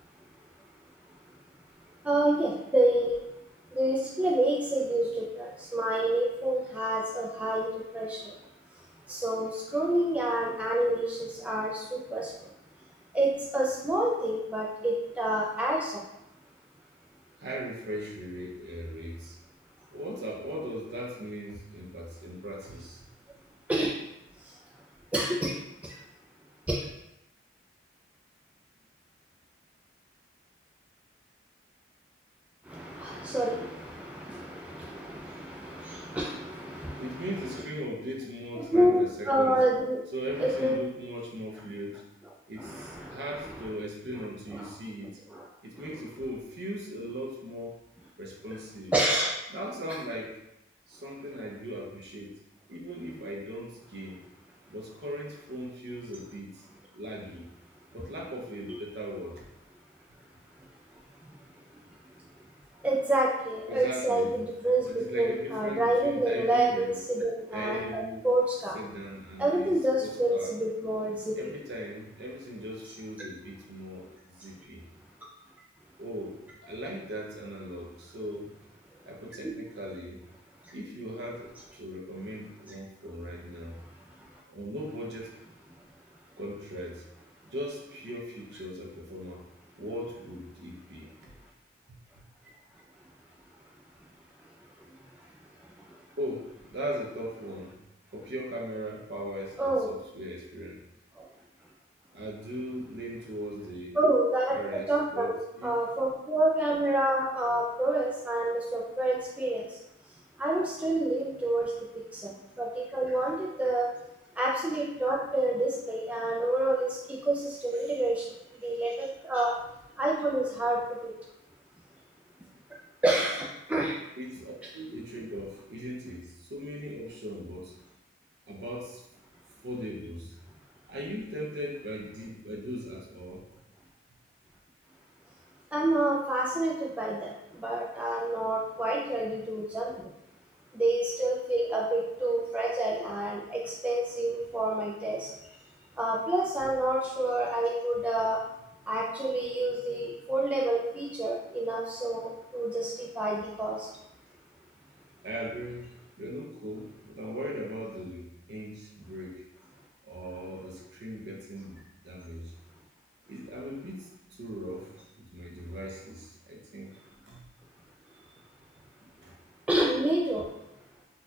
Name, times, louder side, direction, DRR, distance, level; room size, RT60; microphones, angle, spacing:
voice 1, 2.0-3.2 3.7-8.2 9.1-12.3 13.1-16.0 23.7-23.9 25.1-25.6 26.7-26.8 32.7-37.2 38.6-40.0 40.4-40.8 42.6-43.2 44.5-44.7 45.3-45.4 48.9-49.3 62.8-68.8 69.4-71.5 73.2-73.3 99.6-99.9 103.9-104.6 104.9-109.7 110.4-111.7 112.1-112.3 112.6-113.9 114.4-118.2 118.6-119.5 120.0-121.1 123.0-124.0 135.7-137.3 137.6-140.1 140.7-145.3 146.0-148.4 148.9-153.9 169.7-170.4, right 1 dB, 10° right, -3 dB, 0.3 m, -28 dB
voice 2, 17.4-19.4 19.9-23.1 37.0-39.6 40.1-42.0 42.5-45.2 45.6-47.8 48.2-48.9 49.5-50.4 50.9-52.3 52.7-54.2 54.7-56.6 56.9-57.5 57.9-59.5 63.7-64.3 64.9-67.0 67.5-68.3 68.7-70.5 71.4-74.8 76.0-78.5 79.1-80.2 80.7-83.8 84.5-85.3 86.4-87.0 87.4-89.4 89.8-91.3 96.2-97.8 98.1-100.8 102.1-104.0 104.5-105.7 111.6-111.7 113.6-113.7 117.8-117.9 124.2-127.8 128.5-129.0 129.6-130.3 130.9-133.4 155.2-155.9 156.2-159.4 160.0-162.5 163.3-164.1 164.4-166.9 167.3-167.4 169.0-169.3, equal, 65° right, -2 dB, 0.7 m, -39 dB
3.9 x 2.7 x 2.4 m, 0.85 s
head